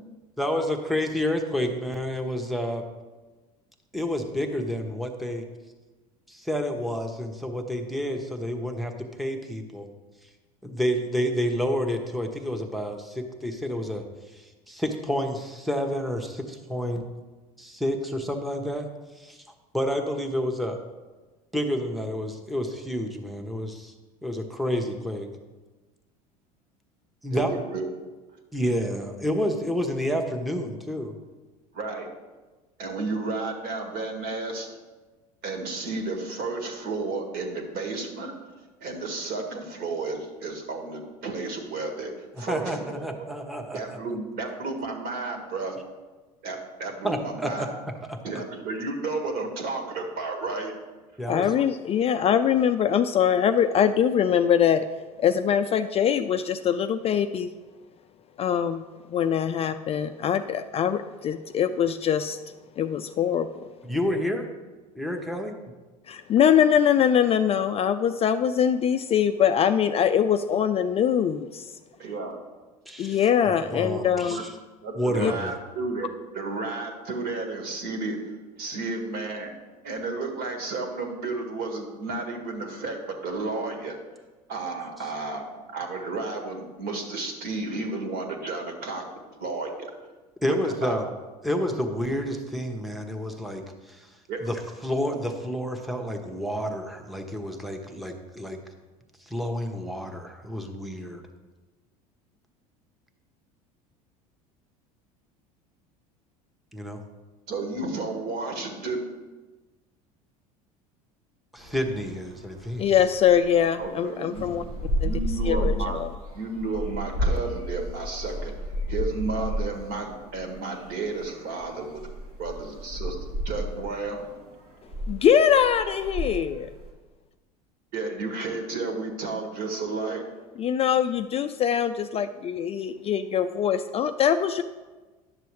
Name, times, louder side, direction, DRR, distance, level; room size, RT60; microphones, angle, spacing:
voice 1, 0.4-2.8 3.9-5.4 6.3-8.9 9.2-9.9 10.6-14.0 14.3-17.0 17.6-18.9 19.2-19.4 19.7-20.8 21.5-23.9 24.2-25.3 27.2-27.6 28.5-31.2 42.4-44.0 47.0-47.7 48.1-48.2 51.2-51.5 63.9-64.4 64.9-65.5 72.9-74.5 74.9-75.5 90.4-91.1 91.4-94.1 94.4-98.6 99.2-101.2 106.7-107.0 111.5-112.9, equal, ahead, 3 dB, 1.0 m, -29 dB
voice 2, 27.3-28.1 31.7-32.1 32.8-34.7 35.4-38.3 38.8-43.1 43.7-45.8 46.4-47.7 48.2-50.7 72.0-72.3 74.3-74.4 74.8-79.5 79.8-84.0 84.5-89.1 89.4-89.9 90.6-90.9 94.3-94.4 107.5-109.1 113.8-114.5 115.0-116.0 116.3-122.0 122.4-123.2 123.5-124.2 127.9-130.2, right 3 dB, 50° right, 2 dB, 1.7 m, -32 dB
voice 3, 51.3-54.9 55.2-57.5 58.4-58.8 59.1-62.4 62.8-63.5 66.1-71.6 73.0-74.4 75.2-75.3 112.8-114.6 115.0-115.1 115.4-116.1 125.1-126.7 130.6-134.6, left 8 dB, 30° left, 10 dB, 0.3 m, -23 dB
sound 1, 111.6-114.0 114.3-126.9, equal, 85° right, 1.9 m, -32 dB
11.0 x 6.8 x 3.2 m, 1.2 s
hypercardioid pair, 75°, 19 cm